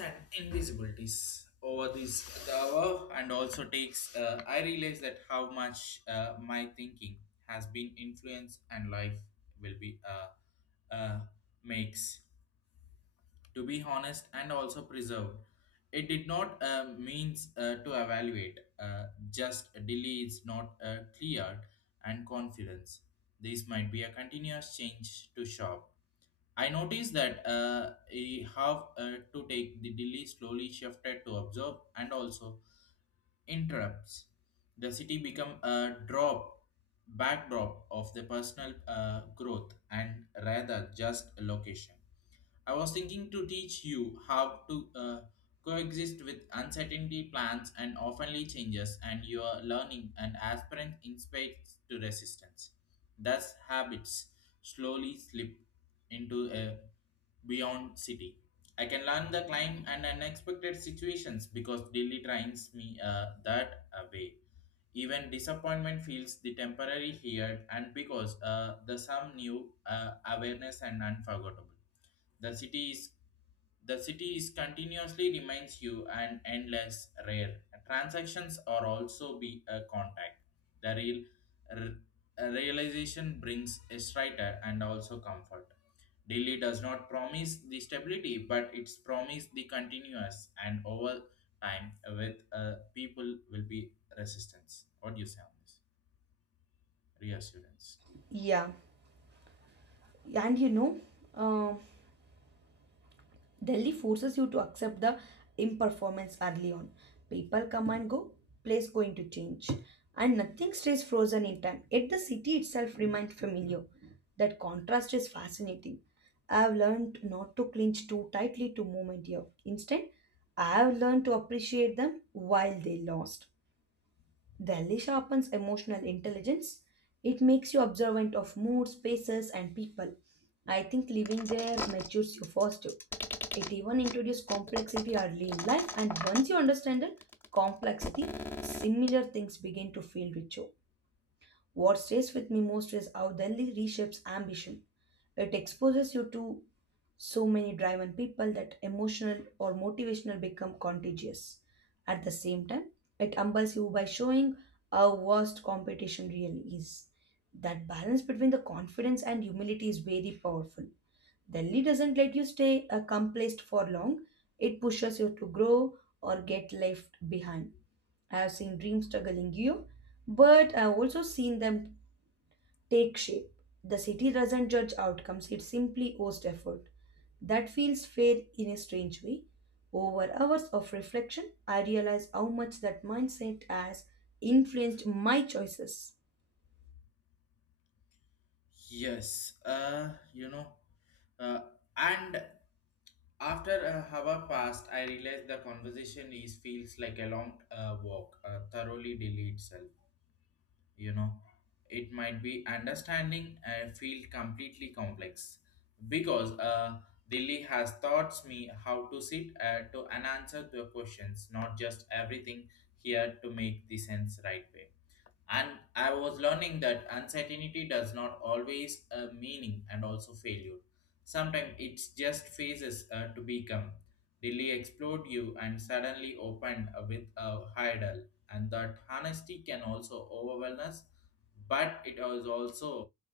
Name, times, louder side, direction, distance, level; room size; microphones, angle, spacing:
voice 1, 0.0-7.2 7.5-9.2 9.6-10.3 10.9-11.3 11.6-12.2 13.5-15.4 15.9-21.7 22.0-23.0 23.4-25.9 26.6-32.6 33.5-34.2 34.8-36.6 37.1-41.9 42.7-45.3 45.7-51.6 51.9-52.7 53.2-54.2 54.6-55.6 56.1-56.9 57.4-58.3 58.8-64.3 64.9-71.7 72.4-73.1 73.8-77.6 77.9-80.3 80.8-81.3 81.7-82.0 82.4-85.6 86.3-91.3 91.6-95.5 97.2-98.0 188.8-190.7 191.4-192.6 193.4-199.9 201.0-201.4 201.9-205.6 206.0-212.7 213.0-214.9 215.5-220.8 221.3-224.0 224.4-231.0 231.6-233.0, left 8 dB, 50° left, 0.6 m, -37 dB
voice 2, 98.3-98.8 100.2-101.1 101.4-101.8 103.6-106.9 107.3-108.3 108.6-109.8 110.2-113.9 114.4-116.0 116.5-120.1 120.6-123.4 124.6-126.7 127.2-130.1 130.7-132.9 133.5-137.2 137.5-138.3 138.6-140.7 141.8-144.8 145.4-146.6 147.2-151.5 152.1-152.9 153.2-154.6 154.9-157.0 157.5-160.9 161.5-164.2 164.6-166.0 166.2-167.7 168.3-169.8 170.3-171.9 172.9-173.4 173.8-176.8 177.4-179.4 179.9-184.0 184.4-186.1, right 2 dB, 35° right, 1.0 m, -31 dB
sound 1, 131.3-132.1 132.3-133.7 134.0-134.1 134.5-136.7 136.9-137.0 137.2-139.1, left 2 dB, 5° left, 0.5 m, -38 dB
4.1 x 2.3 x 2.3 m
cardioid pair, 90°, 30 cm